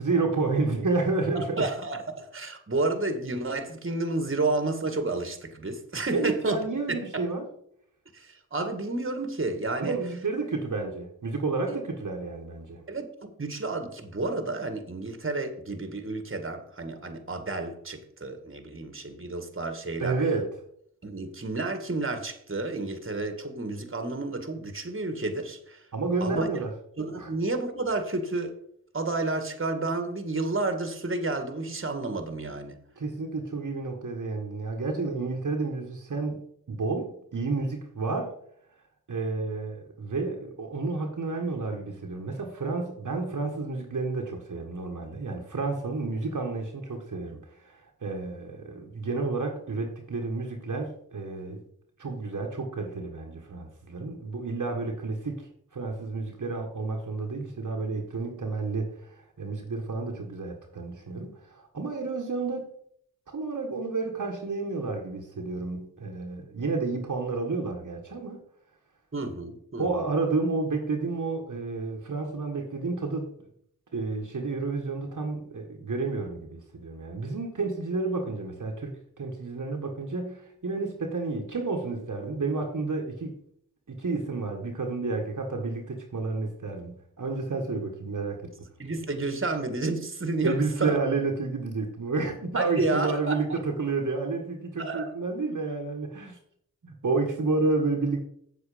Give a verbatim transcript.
Zero point. Bu arada United Kingdom'un zero almasına çok alıştık biz. Evet, ya niye öyle bir şey var? Abi bilmiyorum ki. Yani ama müzikleri de kötü bence. Müzik olarak da kötüler yani bence. Evet, çok güçlü ad- ki bu arada hani İngiltere gibi bir ülkeden hani hani Adele çıktı, ne bileyim şey Beatles'lar şeyler. Evet. Hani kimler kimler çıktı. İngiltere çok müzik anlamında çok güçlü bir ülkedir. Ama Ama göndermiyorlar. niye bu kadar kötü adaylar çıkar? Ben bir yıllardır süre geldi. Bu hiç anlamadım yani. Kesinlikle çok iyi bir noktaya değindin ya. Gerçekten İngiltere'de müzisyen bol, iyi müzik var. Ee, ve onun hakkını vermiyorlar gibi hissediyorum. Mesela Frans, ben Fransız müziklerini de çok severim normalde. Yani Fransa'nın müzik anlayışını çok severim. Ee, genel olarak ürettikleri müzikler e, çok güzel, çok kaliteli bence Fransızların. Bu illa böyle klasik Fransız müzikleri olmak zorunda değil. İşte daha böyle elektronik temelli e, müzikleri falan da çok güzel yaptıklarını düşünüyorum. Ama Eurovision'da tam olarak onu böyle karşılayamıyorlar gibi hissediyorum. Ee, yine de iyi puanlar alıyorlar gerçi ama Hı hı, hı o hı. aradığım, o beklediğim, o e, Fransa'dan beklediğim tadı e, şeyde Eurovision'da tam e, göremiyorum gibi hissediyorum yani. Bizim temsilcilere bakınca mesela Türk temsilcilerine bakınca yine nispeten iyi. Kim olsun isterdin? Benim aklımda iki iki isim var. Bir kadın bir erkek. Hatta birlikte çıkmalarını isterdim. Önce sen söyle bakayım, merak ettim. Biz de Gülşen mi diyeceksin Ya biz de yoksa? Aleyna Tilki diyecektim. O Hadi ikisi ya. bari birlikte takılıyor diye. Aleyna Tilki çok sevdiğimden değil de yani. Hani, o ikisi bu arada böyle birlikte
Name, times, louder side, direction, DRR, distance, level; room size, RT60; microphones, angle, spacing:
voice 1, 0.0-1.6 6.1-7.4 9.8-12.8 20.0-20.5 25.9-26.7 27.2-27.3 33.0-36.4 36.7-38.3 39.1-51.6 52.0-62.7 63.3-68.4 69.8-73.3 73.9-83.3 83.9-88.5 90.4-96.4 96.8-98.2, right 3 dB, 50° right, 1 dB, 1.6 m, -30 dB
voice 2, 1.6-6.6 7.1-7.2 8.1-10.0 11.7-11.8 12.9-20.2 21.0-25.9 26.2-26.5 27.0-28.6 28.9-32.8 69.1-70.0 88.8-91.0 92.5-93.6 94.8-95.1, right 2 dB, 35° right, 7 dB, 1.9 m, -31 dB
7.7 x 7.5 x 5.1 m, 0.67 s
cardioid pair, 40°, 37 cm